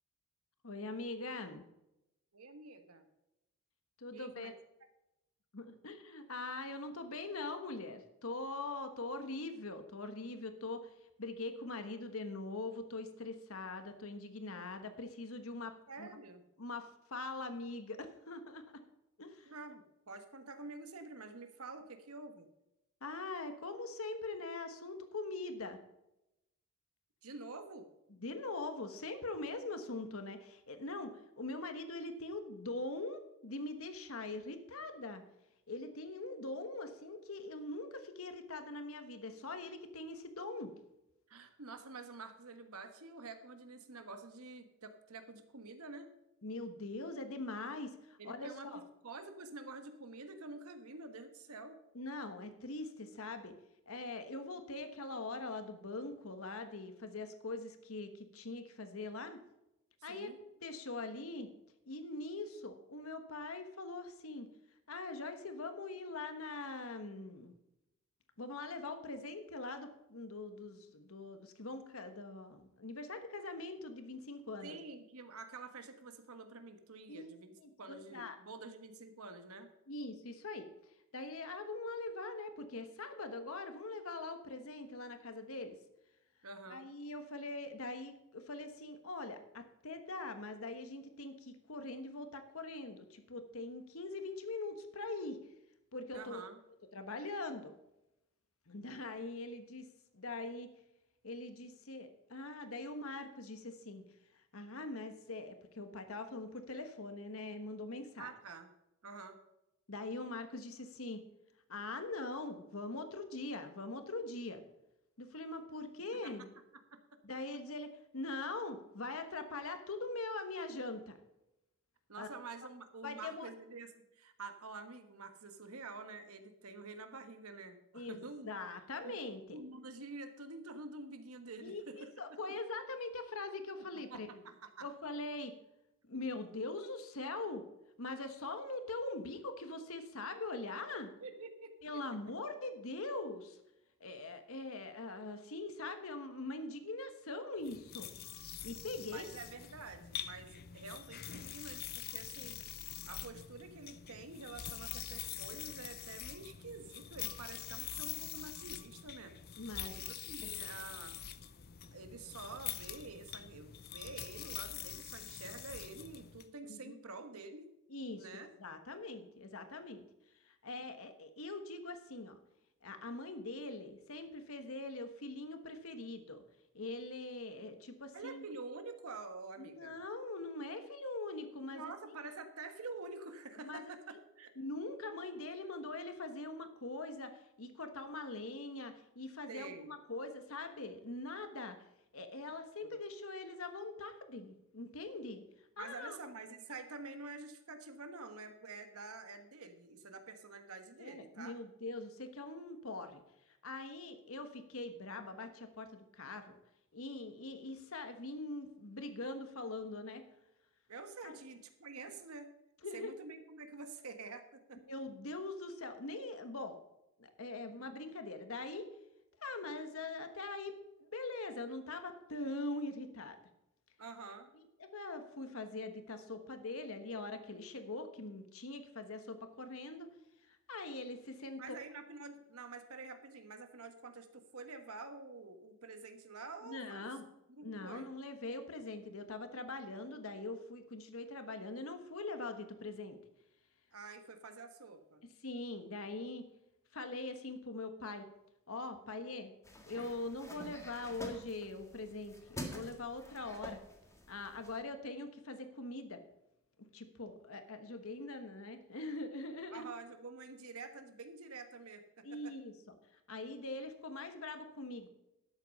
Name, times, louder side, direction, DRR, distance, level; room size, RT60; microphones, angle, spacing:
voice 1, 0.6-1.6 4.0-4.5 5.5-10.9 11.2-16.1 16.6-18.8 19.2-19.5 23.0-25.8 28.2-35.2 35.7-40.7 46.4-48.8 51.9-53.5 53.9-59.4 60.0-60.3 60.6-61.5 61.9-64.5 64.9-67.5 68.4-74.8 77.1-78.4 79.9-80.7 81.1-85.7 86.7-95.4 95.9-96.4 96.9-97.7 98.7-99.9 100.1-100.7 101.2-104.0 104.5-108.3 109.9-111.2 111.7-114.6 115.2-116.5 117.2-121.2 122.2-122.3 123.0-123.5 127.9-128.2 128.4-129.6 131.6-134.4 134.8-135.5 136.0-137.6 138.0-141.1 141.8-143.6 144.0-148.1 148.6-149.2 159.6-160.0 160.4-160.5 166.6-167.0 167.9-168.3 168.6-170.0 170.4-172.4 172.8-176.4 176.7-178.4 179.6-181.9 183.6-183.9 184.6-191.8 192.1-195.4 195.8-196.2 201.0-203.2 203.6-206.6 206.9-210.2 211.2-211.4 212.8-213.2 214.9-216.8 217.2-218.9 219.4-220.7 221.0-223.4 224.5-230.1 230.5-231.6 236.6-237.2 237.6-243.2 245.4-246.4 246.9-248.3 248.7-249.5 249.9-253.8 254.3-256.2 256.8-259.9 262.2-263.0 263.3-265.1, left 2 dB, 70° left, 9 dB, 1.3 m, -42 dB
voice 2, 2.3-3.0 4.1-4.5 15.9-16.4 19.4-22.5 27.2-27.9 41.3-46.1 48.2-51.8 60.0-60.4 74.6-79.7 86.4-86.9 96.1-96.6 108.2-108.7 109.0-109.4 116.2-116.3 116.9-117.0 122.1-128.5 129.0-129.2 129.5-132.1 134.1-134.9 141.2-141.7 149.1-152.6 153.1-159.3 159.9-161.2 161.9-167.7 168.1-168.5 178.1-180.0 181.7-184.5 189.5-189.9 192.8-192.9 195.8-201.6 210.9-212.5 212.9-214.8 224.0-224.5 231.6-237.1 237.5-238.1 243.9-245.2 259.7-262.5, right 3 dB, 80° right, 8 dB, 1.5 m, -48 dB
sound 1, 147.6-166.5, left 11 dB, 45° left, 0.6 m, -45 dB
more throwing, 249.6-254.8, equal, 15° left, 1.8 m, -48 dB
12.0 x 8.1 x 5.3 m, 0.89 s
head